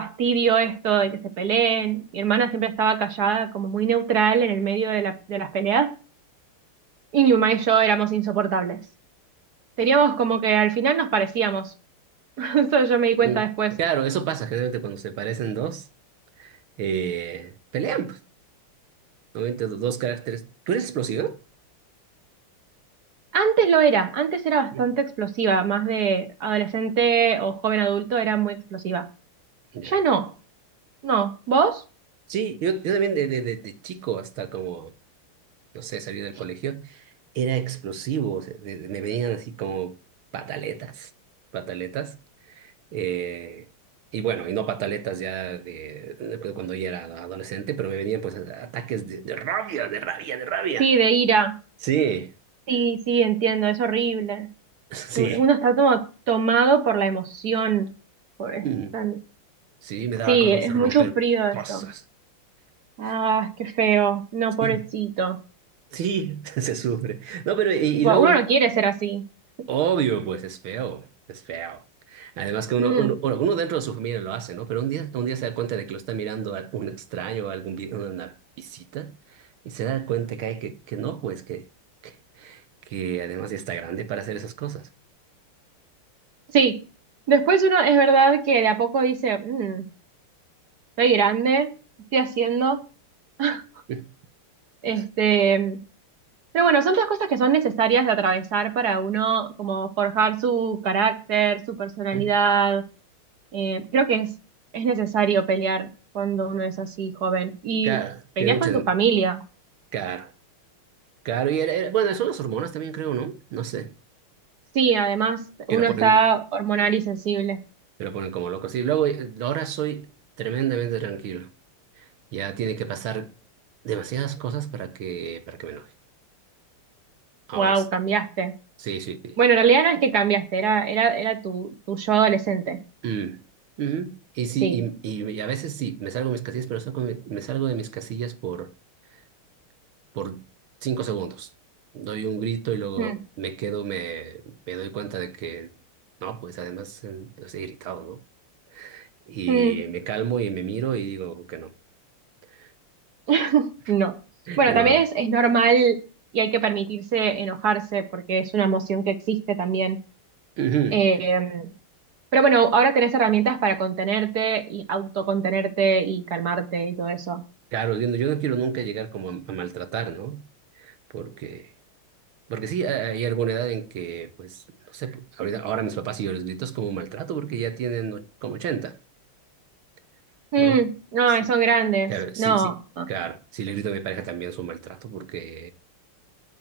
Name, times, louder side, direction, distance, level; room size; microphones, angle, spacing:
voice 1, 0.0-5.9 7.1-8.8 9.8-11.7 12.4-13.7 23.3-29.1 29.8-30.3 31.0-31.8 50.8-51.6 52.7-54.5 55.2-57.9 58.4-58.7 58.9-59.2 60.3-61.9 63.0-65.4 68.0-69.2 69.6-69.7 72.8-73.1 86.5-86.8 87.3-89.9 91.0-91.7 92.1-92.9 93.4-93.6 94.8-95.8 96.5-102.9 103.5-104.3 104.7-105.9 106.1-108.0 108.4-109.4 114.7-117.6 127.5-128.5 129.4-132.8 134.6-134.8 143.0-143.2 149.5-149.8 153.3-154.2 154.6-156.1 156.3-160.0 160.9-161.7 162.3-167.4 180.5-183.1, right 6 dB, 55° right, 1.3 m, -22 dB
voice 2, 13.8-15.9 16.4-16.5 16.8-18.2 19.3-21.4 24.7-24.8 29.7-30.0 32.3-34.9 35.7-37.0 37.4-39.9 40.3-41.1 41.5-42.2 42.6-43.7 44.1-50.9 51.8-52.3 54.9-55.4 58.6-58.9 59.8-61.1 61.5-62.0 63.0-63.2 64.6-64.9 65.9-68.4 69.7-79.1 79.7-81.7 82.0-82.6 82.9-84.9 93.9-94.1 95.0-95.1 102.1-102.3 107.8-108.9 109.9-110.3 111.3-113.9 115.7-116.2 118.0-120.1 120.4-121.5 122.0-122.1 122.3-123.3 123.9-125.9 127.5-127.8 128.8-129.4 133.0-133.4 133.8-138.7 140.2-140.4 140.8-141.5 141.9-145.7 146.2-148.2 148.7-151.7 152.6-152.7 154.5-155.0 160.6-161.2 167.7-170.4 170.8-171.7 172.5-174.6 174.9-179.0 180.6-180.8 182.1-182.7 183.1-185.7, right 8 dB, 70° right, 1.9 m, -29 dB
9.2 x 7.5 x 7.5 m
omnidirectional pair, 2.4 m